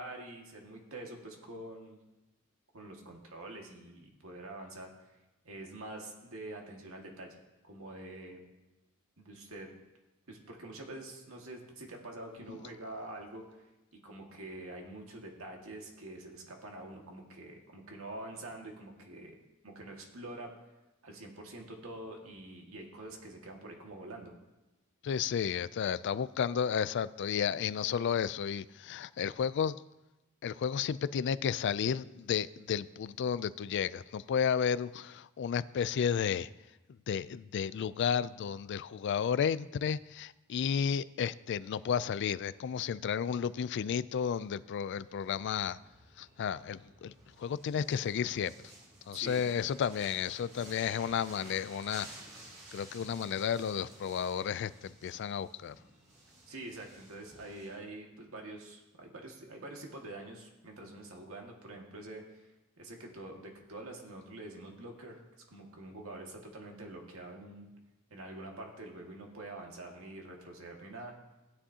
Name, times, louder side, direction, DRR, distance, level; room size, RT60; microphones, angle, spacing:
voice 1, 0.0-2.0 2.7-5.1 5.4-7.3 7.6-8.4 9.2-9.7 10.3-13.7 14.0-19.4 19.6-20.5 21.0-24.3 49.1-49.4 56.5-62.4 62.8-65.2 65.5-67.7 68.1-71.1, right 2 dB, 70° right, 1 dB, 1.9 m, -46 dB
voice 2, 25.0-29.8 30.4-36.5 37.1-45.8 46.2-48.5 49.1-52.1 52.7-55.8, left 7 dB, 55° left, 17 dB, 0.3 m, -32 dB
sound 1, 45.0-57.8, right 2 dB, 50° right, 3.0 m, -54 dB
16.0 x 9.9 x 2.8 m, 1.0 s
head